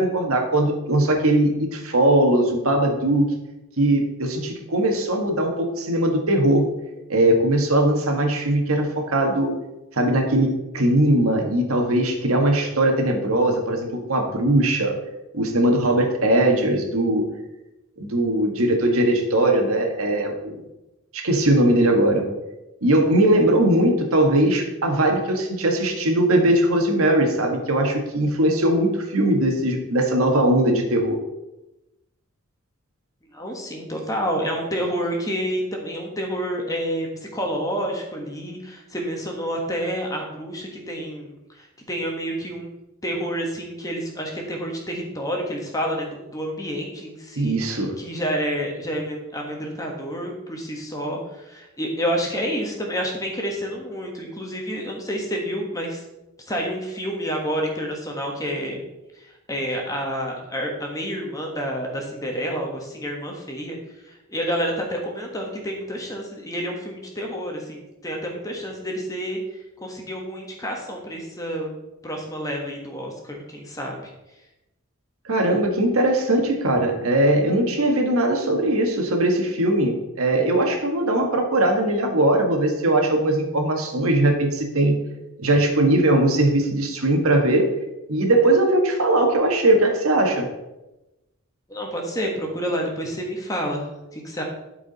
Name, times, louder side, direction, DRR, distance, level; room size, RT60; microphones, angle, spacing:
voice 1, 0.0-3.3 3.8-6.7 7.1-9.5 9.9-15.0 15.3-17.3 18.0-20.6 21.1-22.3 22.8-31.2 47.4-47.9 75.2-85.0 85.4-87.7 88.1-90.5, right 1 dB, 80° right, 3 dB, 1.6 m, -20 dB
voice 2, 33.3-37.1 37.3-41.3 41.6-42.7 43.0-47.6 48.0-56.0 56.5-58.8 59.5-63.8 64.0-69.4 69.8-71.7 72.0-74.0 91.7-93.8 94.1-94.4, equal, 15° left, 1 dB, 1.4 m, -29 dB
12.0 x 4.9 x 4.1 m, 0.97 s
head